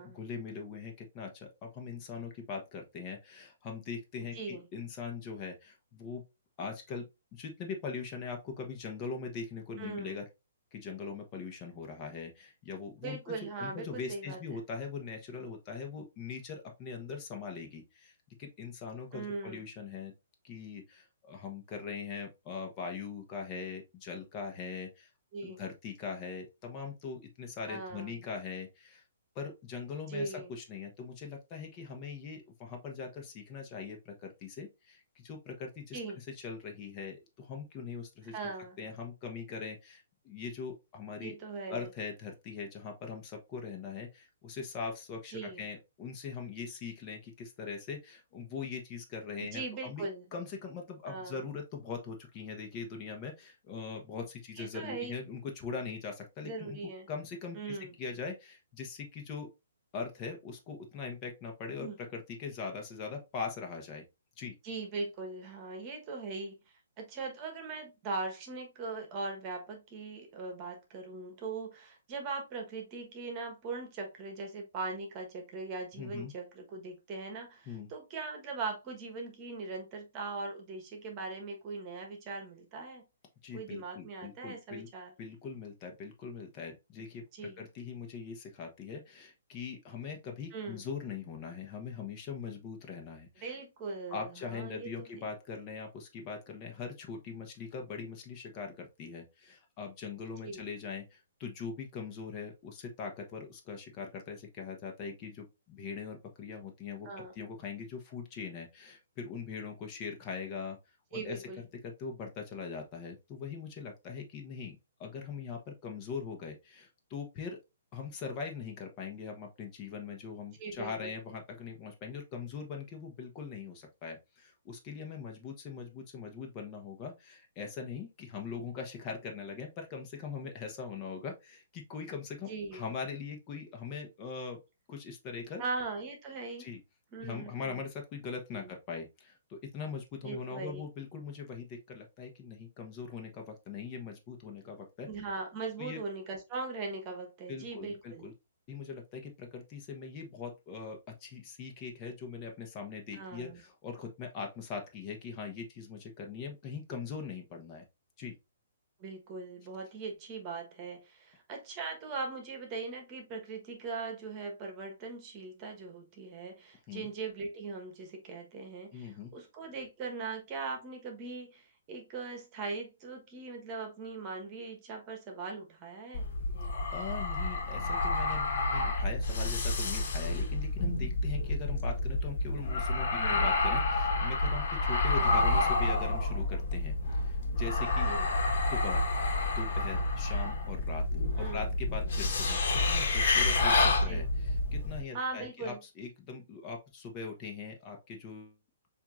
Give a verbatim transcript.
घुले-मिले हुए हैं, कितना अच्छा अब हम इंसानों की बात करते हैं, हम देखते हैं जी। कि इंसान जो है, वो आजकल जितने भी पॉल्यूशन है, आपको कभी जंगलों में देखने को नहीं मिलेगा हुँ। कि जंगलों में पॉल्यूशन हो रहा है या वो वो उनका बिल्कुल, जो हाँ, उनका जो बिल्कुल सही वेस्टेज भी बात है। होता है, वो नेचुरल होता है, वो नेचर अपने अंदर सँमा लेगी। लेकिन इंसानों का जो हुँ। पॉल्यूशन है कि हम कर रहे हैं अ, वायु का है, जल का है, जी। धरती का है, तमाम तो इतने सारे ध्वनि हाँ। का है, पर जंगलों में ऐसा जी। कुछ नहीं है। तो मुझे लगता है कि हमें ये वहाँ पर जाकर सीखना चाहिए प्रकृति से, कि जो प्रकृति जिस तरह जी। से चल रही है, तो हम क्यों नहीं उस तरह से चल हाँ। सकते हैं, हम कमी करें। ये जो हमारी ये तो है। अर्थ है, धरती है, जहाँ पर हम सबको रहना है, उसे साफ स्वच्छ जी। रखें, उनसे हम ये सीख लें कि किस तरह से वो ये चीज़ कर रहे हैं, जी, तो हम भी बिल्कुल। कम से कम मतलब अब हाँ। ज़रूरत तो बहुत हो चुकी है देखिए दुनिया में अ, बहुत सी चीज़ें ये तो है ज़रूरी ही। हैं, उनको छोड़ा नहीं जा सकता, लेकिन ज़रूरी उनको है। कम से कम कैसे हुँ। किया जाए, जिससे कि जो अर्थ है, उसको उतना इम्पैक्ट ना पड़े और हुँ। प्रकृति के ज़्यादा से ज़्यादा पास रहा जाए। जी। जी, बिल्कुल, हाँ, ये तो है ही। अच्छा, तो अगर मैं दार्शनिक और व्यापक की अ, बात करूँ, तो जब आप प्रकृति के ना पूर्ण चक्र, जैसे पानी का चक्र या हुँ, जीवन हुँ। चक्र को देखते हैं ना, हुँ। तो क्या मतलब आपको जीवन की निरंतरता और उद्देश्य के बारे में कोई नया विचार मिलता है? जी, कोई दिमाग बिल्कुल, में आता है बिल्कुल, ऐसा बिल विचार? बिल्कुल मिलता है बिल्कुल मिलता है। देखिए, जी। प्रकृति ही मुझे ये सिखाती है कि हमें कभी हुँ। कमज़ोर नहीं होना है, हमें हमेशा मज़बूत रहना है। बिल्कुल, आप चाहे हाँ, ये नदियों तो की है। बात कर लें, आप उसकी बात कर लें, हर छोटी मछली का बड़ी मछली शिकार करती है। आप जंगलों में जी। चले जाएँ, तो जो भी कमज़ोर है, उससे ताकतवर उसका शिकार करता है। ऐसे कहा जाता है कि जो भेड़ें और बकरियाँ होती हैं, वो हाँ। पत्तियों को खाएँगी, जो फूड चेन है। फिर उन भेड़ों को शेर खाएगा जी, और ऐसे बिल्कुल। करते-करते वो बढ़ता चला जाता है। तो वही मुझे लगता है कि नहीं, अगर हम यहाँ पर कमज़ोर हो गए, तो फिर हम सर्वाइव नहीं कर पाएँगे, हम अपने जीवन में जो हम जी, चाह रहे बिल्कुल। हैं, वहाँ तक नहीं पहुँच पाएँगे और कमज़ोर बन के वो बिल्कुल नहीं हो सकता है। उसके लिए हमें मजबूत से मजबूत से मजबूत बनना होगा। ऐसा नहीं कि हम लोगों का शिकार करने लगें, पर कम से कम हमें ऐसा होना होगा कि कोई कम से कम जी। हमारे लिए कोई हमें अ, कुछ इस तरह का हाँ, ये तो है ही। जी, हुँ, हम हमारा हुँ। हमारे साथ कोई गलत ना जी। कर पाए। तो इतना मजबूत हमें ये होना तो है होगा, वो ही। बिल्कुल मुझे वही देखकर लगता है कि नहीं, कमज़ोर होने का वक़्त नहीं, ये मजबूत होने का वक़्त है। हाँ, तो मज़बूत ये होने का, स्ट्रॉन्ग रहने का वक़्त है। जी, बिल्कुल, बिल्कुल। बिल्कुल। ये मुझे लगता है कि प्रकृति से मैं ये बहुत अ, अच्छी सीख एक है जो मैंने अपने सामने देखी है हाँ। और खुद में आत्मसात की है कि हाँ, ये चीज़ मुझे करनी है, कहीं कमज़ोर नहीं पड़ना है। जी। बिल्कुल, बहुत ही अच्छी बात है। अच्छा, तो आप मुझे बताइए ना कि प्रकृति का जो है परिवर्तनशीलता जो होती है, हुँ। चेंजेबिलिटी हम जिसे कहते हैं, हुँ, हुँ। उसको देखकर ना क्या आपने कभी एक स्थायित्व की मतलब अपनी मानवीय इच्छा पर सवाल उठाया है? अ, नहीं, ऐसा तो मैंने नहीं उठाया, सवाल जैसा तो नहीं उठाया है, लेकिन लेकिन हम देखते हैं कि अगर हम बात करें, तो हम केवल मौसमों की क्यों बात करें। मैं कह रहा हूँ कि छोटे उदाहरणों से भी अगर हम शुरू करते हैं, जैसे कि हुँ। सुबह, दोपहर, शाम और रात और रात के बाद फिर सुबह, कितना खूबसूरत ये चक्र है, जी। कितना ही हाँ, अच्छा है कि आप बिल्कुल। स एकदम आप सुबह उठे हैं, आपके जो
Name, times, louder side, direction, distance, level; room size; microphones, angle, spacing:
voice 1, 0.0-6.2 6.6-10.2 10.7-18.1 18.4-20.1 20.4-25.1 25.4-29.0 29.3-38.4 38.8-41.3 41.7-50.0 50.3-56.8 57.1-59.5 59.9-64.0 64.4-64.5 76.0-76.3 77.7-77.9 83.4-84.9 85.2-93.5 94.1-107.1 107.3-110.8 111.1-111.4 111.8-117.6 117.9-134.6 134.9-135.6 136.6-136.8 137.2-145.1 145.8-146.0 147.5-148.3 148.7-157.8 158.2-158.3 166.9-167.1 168.9-169.3 176.9-186.9 187.2-188.1 188.7-189.0 189.4-191.0 191.4-198.6, left 5 dB, 30° left, 1.1 m, -41 dB
voice 2, 4.3-4.7 9.8-10.2 13.0-14.6 19.1-19.7 25.3-25.6 27.7-28.3 30.1-30.5 35.9-36.2 38.2-38.8 41.2-41.9 45.3-45.7 49.4-50.2 51.1-51.4 54.5-55.2 56.4-57.1 57.5-57.9 61.8-62.0 64.6-66.6 67.0-83.0 83.5-85.1 87.3-87.6 90.5-90.8 93.4-95.3 100.4-100.6 107.0-107.3 111.1-111.7 120.6-121.1 132.5-132.9 135.6-136.7 137.1-137.8 138.6-138.7 140.2-140.9 145.1-148.3 153.1-153.6 159.0-176.3 183.1-183.5 185.1-185.4 188.0-188.3 191.4-191.7 194.1-194.3 195.1-195.8, right 3 dB, 30° right, 1.3 m, -40 dB
sound 1, 176.1-195.0, left 2 dB, 55° left, 1.4 m, -29 dB
7.0 x 2.8 x 2.5 m
hypercardioid pair, 130°, 0 cm